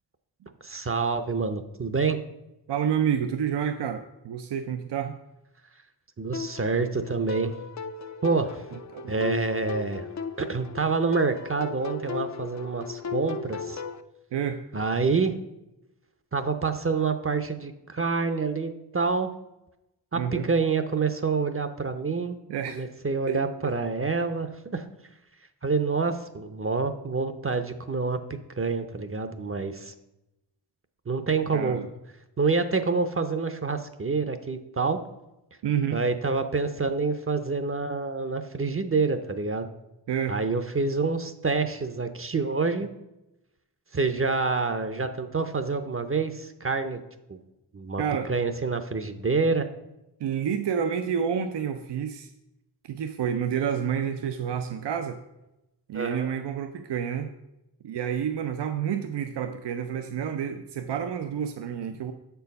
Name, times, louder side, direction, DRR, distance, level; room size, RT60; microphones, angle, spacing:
voice 1, 0.6-2.2 6.2-7.5 8.2-8.6 9.1-10.1 10.4-13.8 14.7-15.4 16.3-19.3 20.1-22.4 22.7-24.8 25.6-28.2 28.6-29.9 31.1-31.8 32.4-35.0 35.9-39.7 40.3-42.9 43.9-47.0 47.3-47.4 47.7-48.0 48.3-49.7 55.9-56.3, right 4 dB, 35° right, 9 dB, 0.5 m, -27 dB
voice 2, 2.7-5.2 8.7-9.3 14.3-14.6 20.1-20.5 22.5-22.9 23.3-23.4 31.5-31.9 35.6-36.0 40.1-40.4 48.0-48.3 50.2-52.3 52.9-55.2 55.9-57.3 57.8-62.1, right 8 dB, 85° right, 7 dB, 0.5 m, -29 dB
sound 1, 6.3-14.0, left 6 dB, 45° left, 0.4 m, -37 dB
6.7 x 4.6 x 5.2 m, 0.93 s
wide cardioid pair, 65°, 41 cm